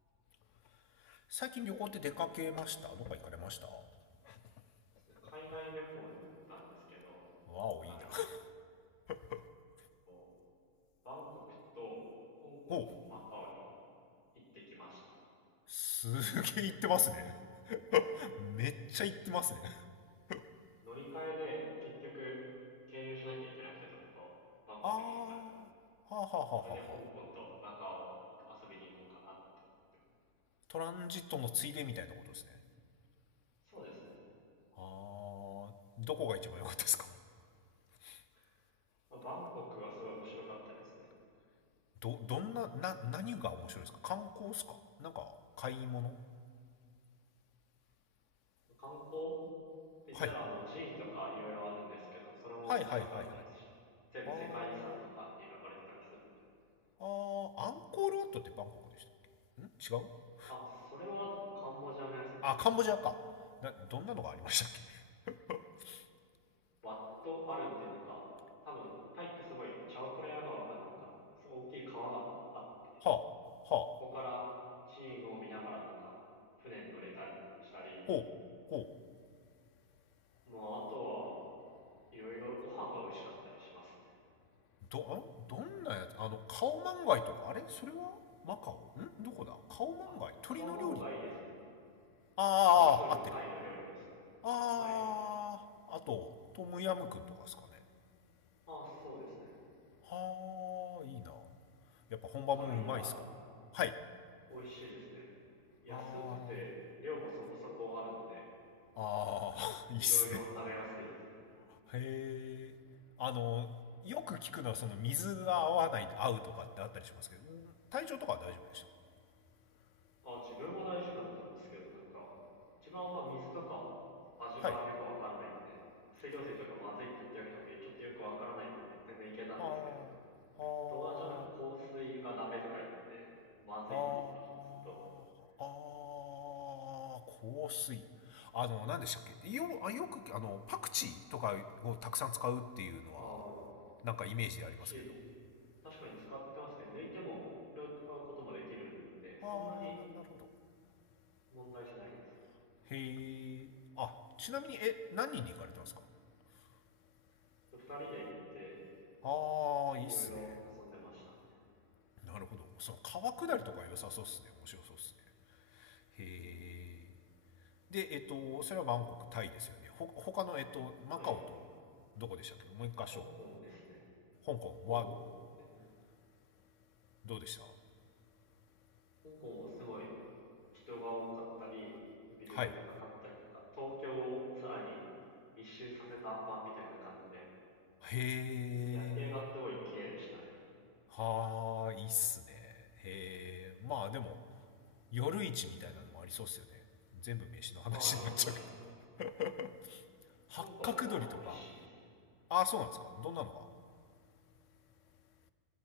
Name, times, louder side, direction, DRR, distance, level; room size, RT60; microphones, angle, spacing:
voice 1, 1.0-3.9 4.2-4.4 5.2-5.3 7.5-8.5 9.1-9.4 12.7-12.9 15.7-17.4 17.7-19.8 20.3-20.4 24.8-25.7 26.1-27.0 30.7-32.6 34.8-37.2 38.0-38.2 42.0-46.1 50.1-50.3 52.7-53.4 54.3-55.0 57.0-59.0 59.6-60.1 60.4-60.5 62.4-63.2 63.6-66.1 73.0-73.2 73.6-73.9 78.1-78.3 78.7-78.9 84.9-91.0 92.4-93.2 94.4-97.8 100.0-101.5 102.1-103.3 103.7-103.9 105.9-106.6 109.0-110.4 111.7-112.8 113.2-113.7 114.0-118.8 124.6-124.7 129.6-130.3 130.6-131.5 133.9-135.2 135.6-143.4 144.0-144.9 149.4-150.5 152.9-156.1 159.2-160.4 162.2-165.1 165.7-167.1 167.9-171.6 172.2-173.3 174.4-175.1 177.2-177.8 182.5-182.7 188.0-189.4 191.1-194.4 195.1-196.8 197.1-198.5 199.2-200.0 200.5-201.6 202.5-203.7, left 10 dB, 60° left, 12 dB, 0.9 m, -38 dB
voice 2, 5.1-7.2 7.9-8.0 10.1-10.2 11.0-11.4 11.7-12.0 12.4-12.8 13.1-13.6 14.5-15.1 20.8-22.4 22.9-24.3 24.7-25.1 26.6-28.1 28.5-29.3 33.6-34.2 38.3-38.5 39.1-41.1 48.8-49.3 50.2-53.0 53.5-53.6 54.1-56.3 60.5-62.5 66.8-67.0 67.2-68.2 68.6-72.2 72.5-72.6 74.1-74.4 74.8-76.1 76.6-77.4 77.6-78.0 80.5-81.4 82.1-84.0 90.5-91.5 92.7-94.0 94.8-95.0 98.7-99.5 102.6-103.1 104.5-105.3 105.8-106.7 107.0-108.5 110.0-111.4 120.2-122.3 122.8-123.9 124.4-125.8 126.1-130.0 130.9-133.3 133.6-134.0 134.3-134.4 134.8-135.0 143.2-143.6 144.8-145.1 145.8-147.4 147.7-149.9 151.5-152.3 157.9-158.8 160.0-161.4 166.4-166.5 171.1-171.3 173.1-174.0 174.9-175.2 175.7-175.8 179.2-180.1 180.9-181.9 182.3-182.7 183.0-185.0 185.5-187.5 188.9-190.5 197.9-198.6 200.6-201.9, left 1 dB, 80° left, -5 dB, 5.1 m, -45 dB
21.0 x 15.0 x 4.5 m, 2.2 s
omnidirectional pair, 1.6 m